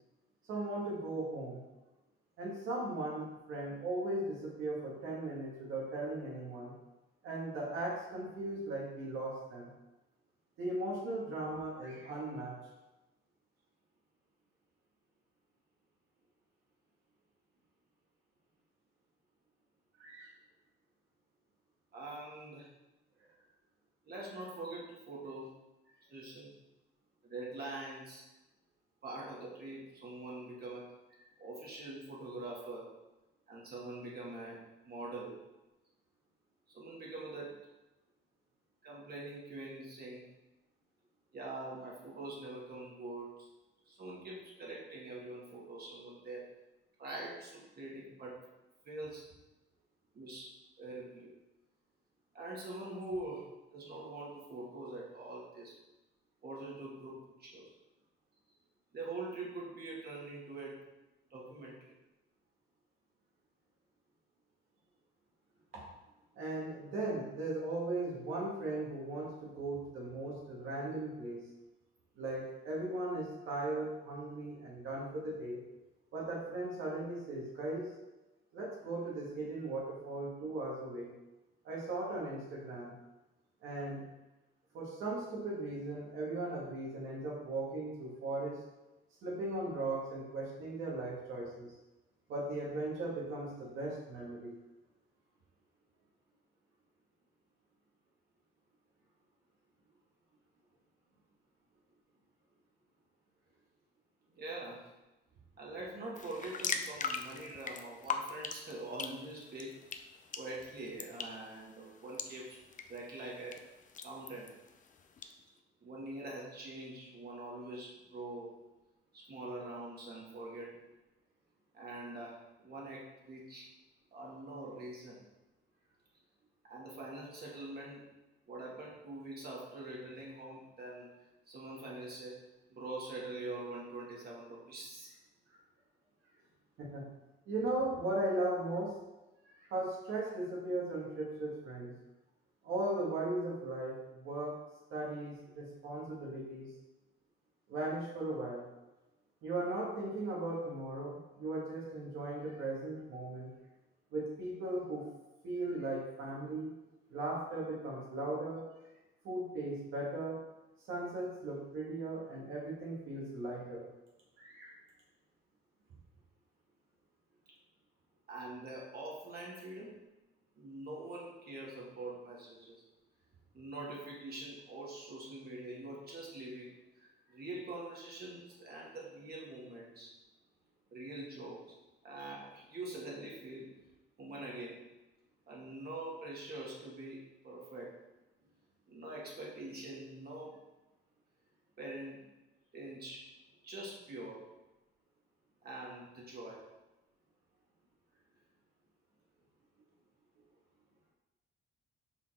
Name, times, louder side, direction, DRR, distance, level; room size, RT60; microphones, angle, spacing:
voice 1, 0.5-1.7 2.4-6.8 7.2-9.7 10.6-12.6 20.0-20.3 65.7-65.9 66.3-71.4 72.2-75.6 76.1-77.9 78.5-81.1 81.6-82.9 83.6-84.0 84.7-88.6 89.2-91.7 92.3-94.6 136.8-137.1 137.5-138.9 139.7-141.9 142.6-144.6 144.9-146.7 147.7-148.7 149.4-153.6 154.1-155.1 155.4-156.7 157.1-158.6 159.2-160.4 160.9-163.9 164.4-164.8, right 2 dB, 85° right, -3 dB, 2.1 m, -38 dB
voice 2, 21.9-22.7 24.1-25.5 26.1-26.5 27.2-28.2 29.0-30.9 31.4-32.9 33.5-34.6 34.8-35.4 36.7-37.6 38.8-40.2 41.3-43.5 43.9-46.5 47.0-48.4 48.8-49.2 50.1-50.5 50.8-51.3 52.3-55.7 56.4-57.7 58.9-60.8 61.3-61.9 104.4-104.9 105.6-110.0 110.4-112.6 112.9-113.6 114.0-114.5 115.8-118.6 119.1-120.9 121.7-123.7 124.1-125.2 126.7-128.1 128.5-131.2 131.5-132.4 132.7-135.1 168.3-170.0 170.6-172.8 173.5-180.1 180.9-181.8 182.0-183.7 184.2-184.8 185.5-188.0 188.9-190.6 191.8-192.3 192.7-193.3 193.6-194.5 195.6-196.7, right 2 dB, 50° right, -4 dB, 2.1 m, -44 dB
sound 1, 106.2-115.3, left 5 dB, 40° left, 0.6 m, -42 dB
5.6 x 4.9 x 4.4 m, 1.0 s
cardioid pair, 90°, 20 cm